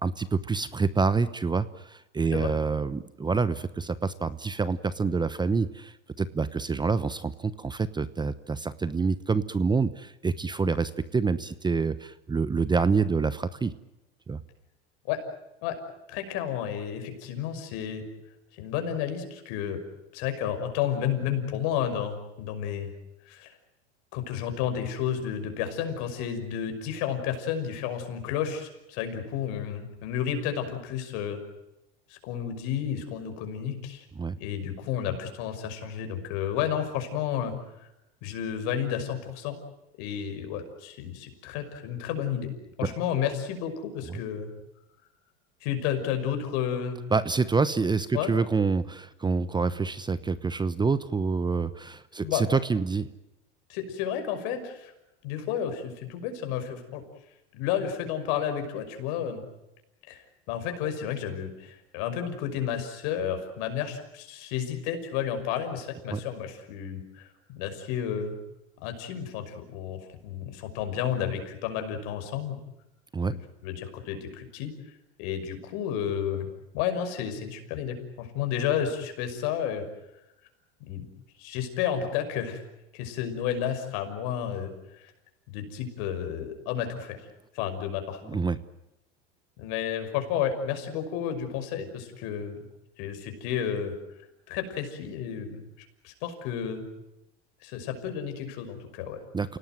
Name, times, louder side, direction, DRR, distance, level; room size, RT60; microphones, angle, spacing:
voice 1, 0.0-13.7 14.3-14.4 34.2-34.4 42.8-42.9 47.1-53.1 66.1-66.2 73.1-73.3 88.2-88.6 99.3-99.6, right 4 dB, 15° right, 15 dB, 0.9 m, -27 dB
voice 2, 16.1-18.0 18.5-19.8 20.1-22.9 23.3-23.5 24.1-31.4 32.1-34.0 34.4-37.9 38.2-39.6 40.0-42.5 42.8-44.5 45.6-47.0 48.1-48.3 52.2-52.4 53.7-54.9 55.2-57.0 57.5-59.4 60.1-60.2 60.5-68.3 68.8-72.6 73.2-74.7 75.2-76.5 76.7-79.9 80.9-81.0 81.4-82.6 82.9-85.1 85.5-87.3 87.5-88.2 89.6-92.7 93.0-93.9 94.5-95.6 96.0-96.8 97.6-99.2, left 9 dB, 65° left, 6 dB, 6.0 m, -31 dB
28.5 x 18.0 x 9.3 m, 0.92 s
supercardioid pair, 110°, 31 cm